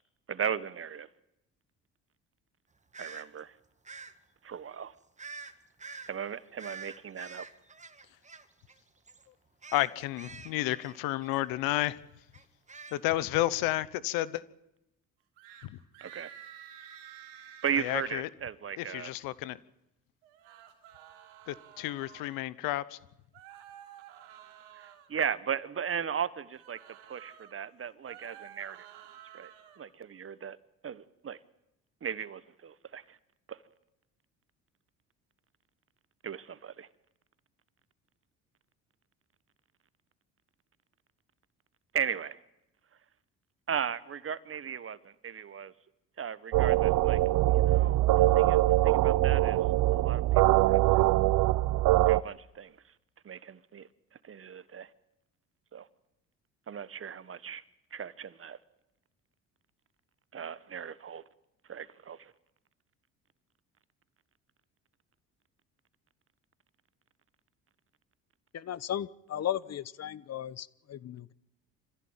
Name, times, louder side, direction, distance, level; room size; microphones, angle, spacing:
voice 1, 0.3-1.1 3.0-3.5 4.4-4.9 6.1-7.4 16.0-16.3 17.6-19.1 24.7-26.8 27.1-28.9 29.3-29.5 29.8-30.6 30.8-31.4 32.0-33.2 33.5-33.6 36.2-36.9 41.9-42.4 43.7-45.7 46.2-47.2 47.5-49.6 49.9-51.1 52.1-52.8 53.2-53.9 54.2-54.9 55.7-55.9 56.7-57.6 57.9-58.6 60.3-61.2 61.7-62.3, right 8 dB, 40° right, 1.3 m, -36 dB
sound 1, 2.9-3.2 3.8-4.1 5.2-5.5 5.8-6.1 6.6-8.8 9.1-9.2 9.6-11.4 11.8-12.0 12.3-13.3, right 4 dB, 20° right, 1.9 m, -46 dB
voice 2, 9.7-12.0 12.9-14.4 15.6-15.8 17.8-18.3 18.8-19.6 21.5-23.0, left 16 dB, 80° left, 1.0 m, -31 dB
sound 2, 15.4-15.7 15.9-18.1 20.2-22.4 23.3-25.1 26.5-27.5 27.9-29.8, right 10 dB, 90° right, 3.6 m, -51 dB
sound 3, 46.5-52.2, right 16 dB, 70° right, 0.8 m, -23 dB
voice 3, 68.5-71.3, left 10 dB, 50° left, 1.0 m, -36 dB
25.0 x 15.5 x 9.1 m
supercardioid pair, 70°, 34 cm